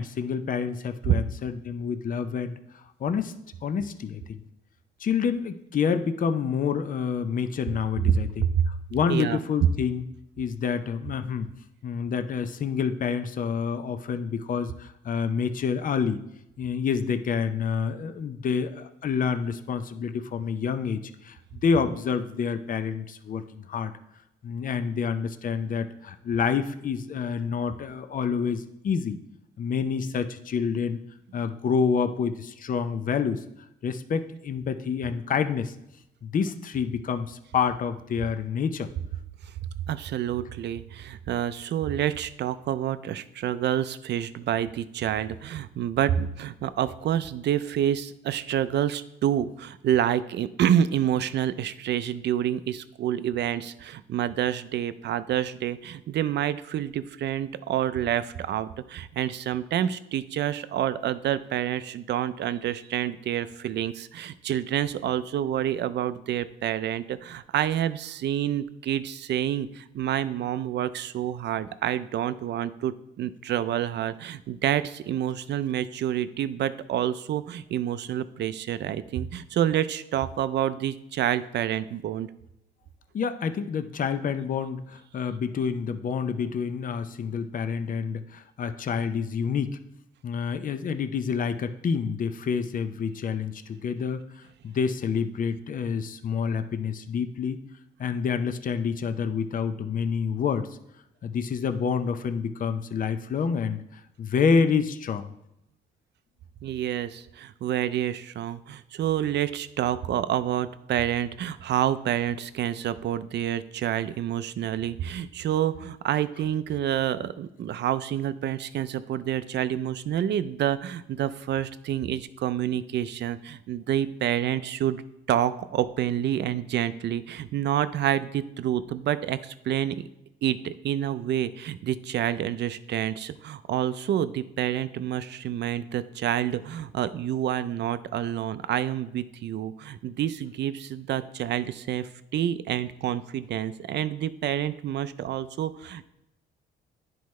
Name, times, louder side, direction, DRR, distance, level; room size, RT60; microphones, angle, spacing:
voice 1, 0.0-2.6 3.0-3.3 3.6-4.4 5.0-10.1 10.4-11.5 11.8-16.2 16.6-23.9 24.4-29.2 29.6-31.0 31.3-33.4 33.8-35.7 36.2-38.9 83.1-89.8 90.2-97.6 98.0-100.7 101.2-105.2, left 6 dB, 45° left, 10 dB, 0.6 m, -28 dB
voice 2, 8.1-8.7 9.1-9.4 39.4-39.5 39.9-82.3 106.6-125.0 125.3-130.1 130.4-146.1, right 10 dB, 60° right, 13 dB, 0.5 m, -28 dB
10.0 x 4.6 x 3.2 m, 0.86 s
cardioid pair, 90°, 20 cm